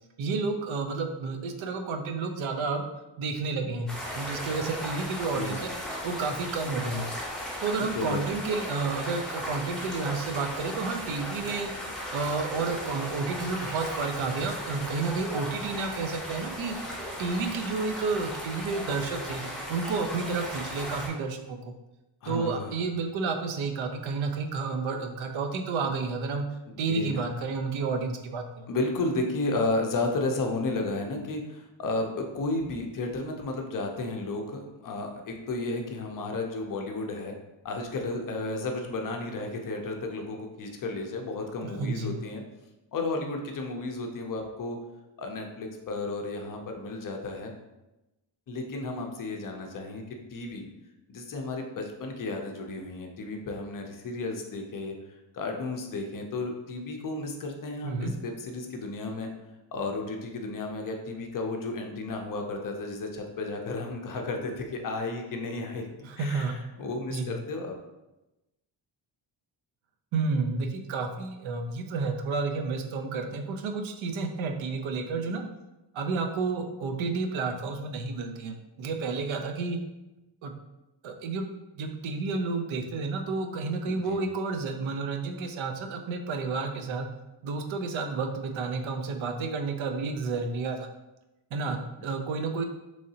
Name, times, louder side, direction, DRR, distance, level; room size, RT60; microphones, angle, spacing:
voice 1, 0.2-2.9 3.2-3.9 4.2-5.7 6.0-7.1 7.6-11.7 12.1-16.8 17.2-19.4 19.7-21.7 22.2-26.5 26.8-28.7 41.6-42.1 57.8-58.1 66.0-66.6 67.1-67.3 70.1-75.5 75.9-79.8 80.4-80.5 81.0-81.5 81.7-87.1 87.4-90.9 91.5-92.6, right 4 dB, 70° right, 5 dB, 0.6 m, -31 dB
sound 1, 3.9-21.1, equal, ahead, 0.7 m, -36 dB
voice 2, 7.9-8.3 22.2-22.7 26.9-27.2 28.7-37.3 37.6-42.4 42.9-44.8 45.2-47.5 48.5-50.7 51.1-54.9 55.3-59.3 59.7-65.9 66.2-67.8 83.8-84.2, left 2 dB, 45° left, 3 dB, 0.5 m, -33 dB
3.7 x 3.2 x 2.7 m, 1.0 s
wide cardioid pair, 165°, 49 cm